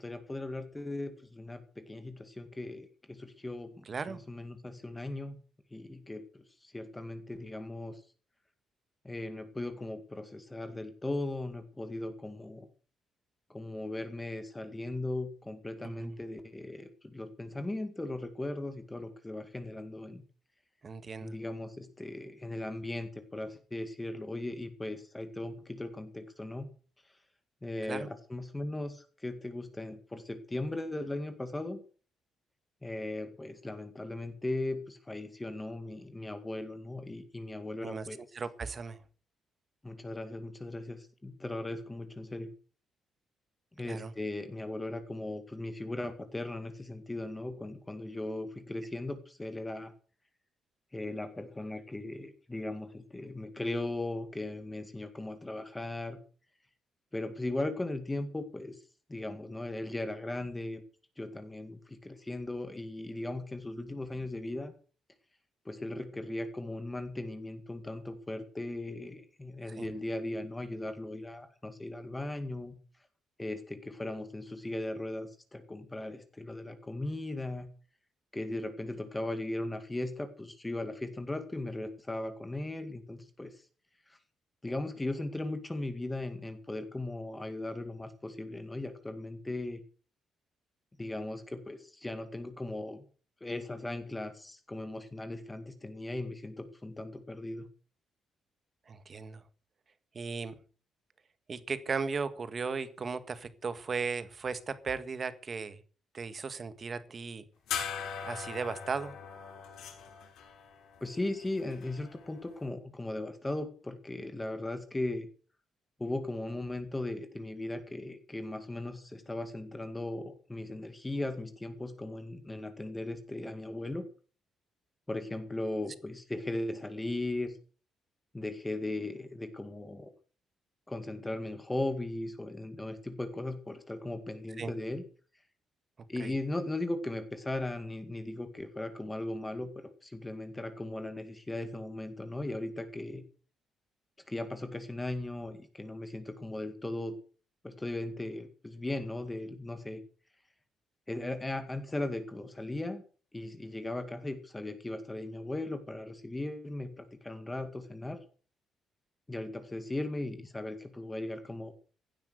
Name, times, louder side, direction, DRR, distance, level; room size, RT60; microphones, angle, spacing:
voice 1, 0.0-5.4 5.7-8.0 9.0-12.7 13.5-20.2 21.2-26.7 27.6-31.8 32.8-38.2 39.8-42.5 43.8-49.9 50.9-56.2 57.1-58.8 59.1-60.8 61.2-64.7 65.7-72.8 73.4-77.7 78.3-83.6 84.1-84.2 84.6-89.8 91.0-93.0 93.4-97.7 111.0-115.3 116.0-124.1 125.1-127.6 128.3-130.1 130.9-135.0 136.1-139.7 140.0-143.2 144.3-147.2 147.6-150.0 151.1-153.0 153.3-158.2 159.3-161.7, left 2 dB, 10° left, 8 dB, 2.0 m, -38 dB
voice 2, 3.8-4.2 15.8-16.2 20.8-21.3 27.9-28.1 37.8-38.1 38.3-39.0 43.8-44.1 69.7-69.9 98.9-99.4 100.1-100.6 101.5-105.8 106.1-107.4 108.2-109.1 134.6-134.7 136.2-136.3, right 5 dB, 30° right, 13 dB, 1.6 m, -36 dB
sound 1, 107.7-112.5, left 7 dB, 80° left, 5.3 m, -41 dB
16.5 x 12.0 x 6.5 m, 0.40 s
cardioid pair, 160°, 0 cm